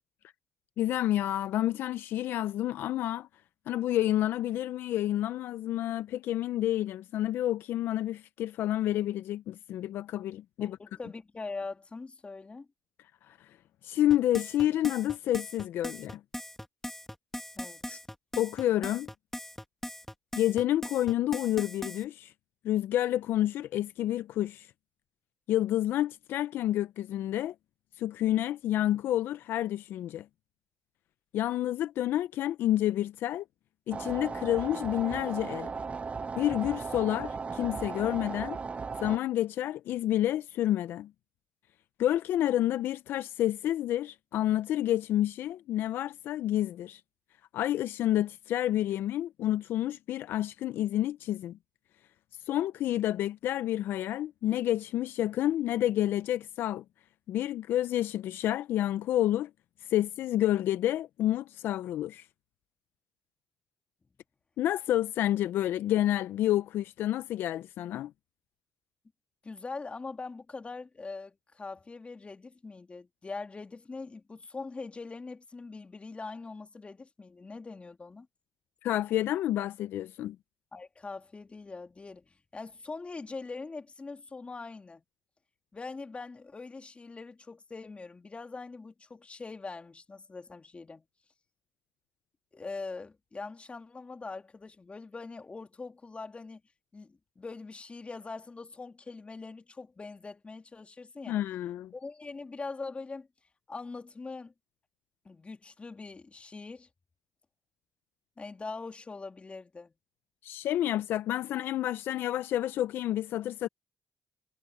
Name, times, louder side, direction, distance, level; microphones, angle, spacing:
voice 1, 0.8-3.3 3.7-10.8 13.3-13.5 13.8-16.2 18.4-19.1 20.4-22.3 22.6-24.7 25.5-27.5 28.0-30.3 31.3-33.4 33.9-35.7 36.4-38.6 39.0-41.1 42.0-47.0 47.5-51.6 52.5-56.8 57.3-59.5 59.9-62.3 64.6-68.1 78.8-80.4 101.3-101.9 110.4-113.7, left 13 dB, 75° left, 0.7 m, -29 dB
voice 2, 10.6-12.7 17.5-18.0 69.4-78.3 80.7-85.0 85.7-91.0 92.5-96.6 96.9-101.4 101.9-103.3 103.7-104.5 105.2-106.9 108.4-109.9, left 3 dB, 35° left, 2.8 m, -42 dB
sound 1, 14.1-22.0, left 1 dB, 10° left, 2.3 m, -40 dB
sound 2, 33.9-39.2, right 5 dB, 35° right, 0.4 m, -36 dB
supercardioid pair, 50°, 4 cm